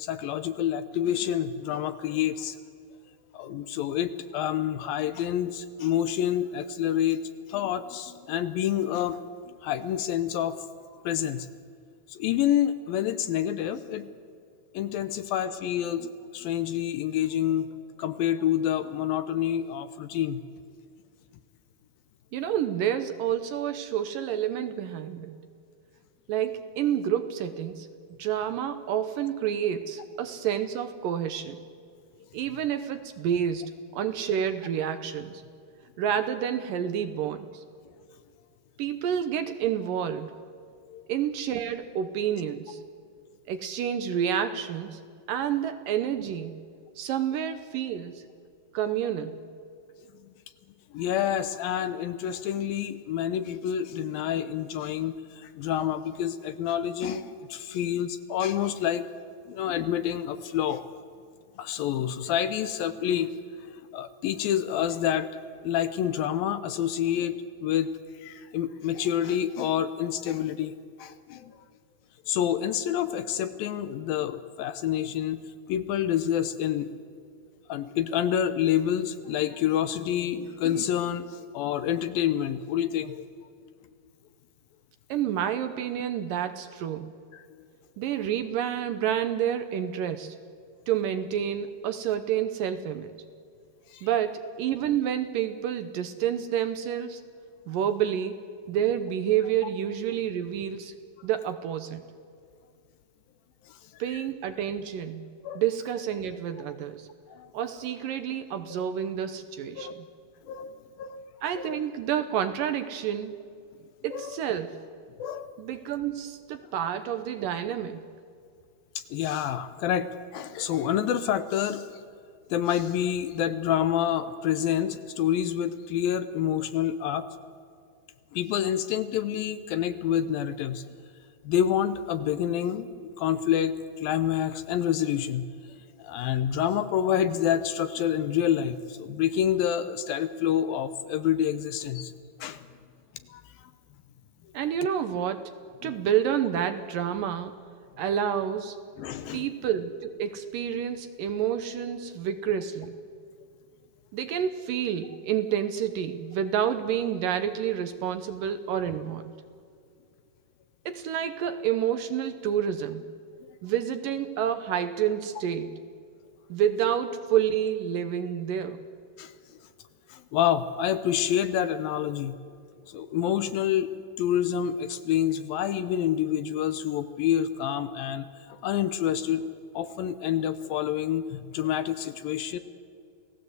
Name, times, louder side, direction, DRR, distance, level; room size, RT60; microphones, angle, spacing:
voice 1, 0.0-2.6 3.3-7.2 7.5-9.2 9.6-10.7 11.0-11.5 12.1-14.1 14.7-17.7 18.0-20.4 40.9-41.0 50.9-59.1 59.5-60.9 61.6-63.3 63.9-67.9 68.2-71.6 72.3-75.4 75.7-76.9 77.7-83.2 87.3-87.4 93.9-94.1 105.4-105.6 107.3-107.5 109.8-110.0 110.5-111.2 111.6-111.8 114.1-114.4 115.2-115.5 119.0-121.9 122.5-127.3 128.3-130.8 131.5-135.5 136.0-142.1 142.4-142.7 143.3-143.4 145.8-146.0 149.0-149.5 169.2-169.3 170.1-172.3 172.9-173.9 174.2-179.5 179.7-182.6, left 10 dB, 75° left, 11 dB, 2.4 m, -28 dB
voice 2, 22.3-25.4 26.3-27.9 28.2-31.6 32.3-35.4 36.0-37.6 38.8-40.3 41.1-42.8 43.5-45.0 45.3-46.6 47.0-48.3 48.7-49.4 85.1-87.1 88.0-90.4 90.9-93.1 94.0-97.2 97.7-98.4 98.7-100.9 101.2-102.0 104.0-105.3 105.6-107.1 107.5-110.0 111.4-113.4 114.0-114.8 115.6-118.0 144.5-145.5 145.8-147.6 148.0-148.8 149.3-152.9 154.1-159.2 160.9-163.0 163.6-165.8 166.5-168.8, right 9 dB, 70° right, 9 dB, 2.3 m, -29 dB
29.0 x 18.0 x 8.0 m, 2.3 s
omnidirectional pair, 4.5 m